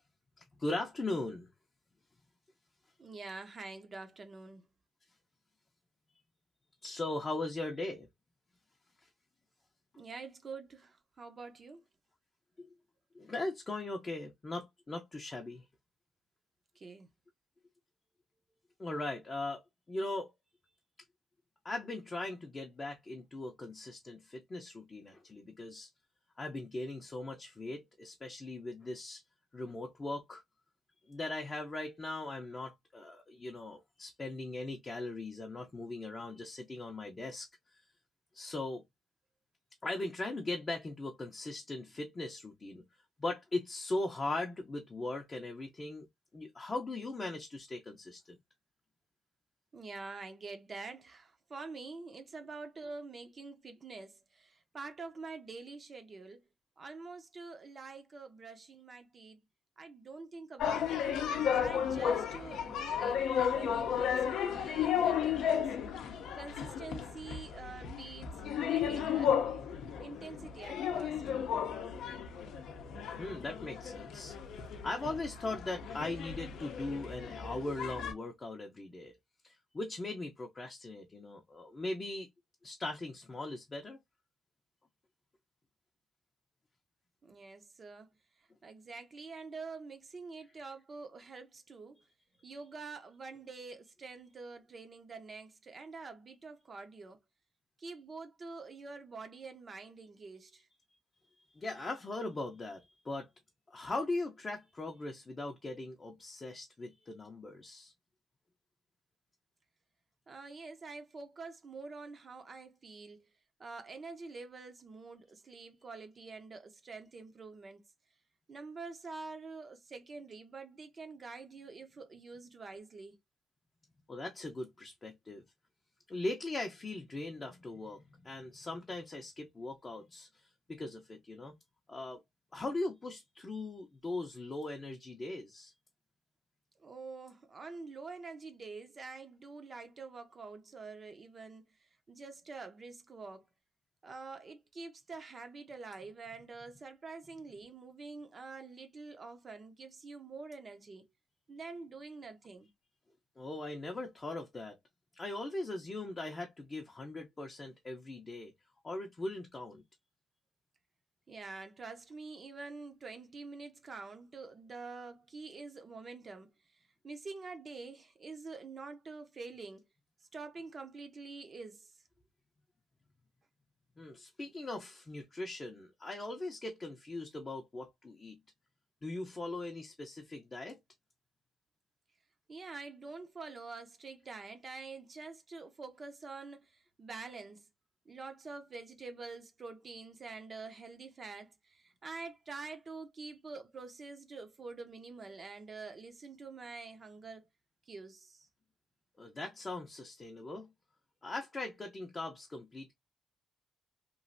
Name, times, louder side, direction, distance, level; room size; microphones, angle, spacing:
voice 1, 0.4-1.5 6.8-8.1 12.6-12.7 13.1-15.6 18.8-20.3 21.6-25.9 26.4-29.2 29.5-30.4 31.1-37.5 38.3-38.8 39.8-42.8 43.2-46.1 46.3-48.4 73.2-74.4 74.8-79.1 79.4-82.3 82.6-84.0 101.5-103.3 103.7-107.9 124.1-125.4 126.1-130.3 130.7-131.5 131.9-132.2 132.5-135.7 153.4-154.8 155.1-158.5 158.8-159.8 174.0-178.4 179.0-180.8 199.2-200.7 201.2-202.9, left 2 dB, 20° left, 0.5 m, -39 dB
voice 2, 3.0-4.7 10.0-11.8 16.8-17.1 49.7-56.4 56.8-59.4 59.8-61.1 61.6-65.6 66.3-69.3 70.0-71.2 87.2-88.1 88.6-92.0 92.4-97.2 97.8-100.7 110.3-113.3 113.6-117.8 118.5-123.2 136.8-141.7 142.1-143.5 144.0-151.1 151.5-152.7 161.3-166.5 167.0-169.8 170.3-171.9 182.5-187.6 188.1-197.4 197.9-198.5, right 4 dB, 30° right, 0.6 m, -47 dB
sound 1, 60.6-78.1, left 8 dB, 75° left, 0.5 m, -34 dB
3.0 x 2.4 x 2.5 m
cardioid pair, 155°, 0 cm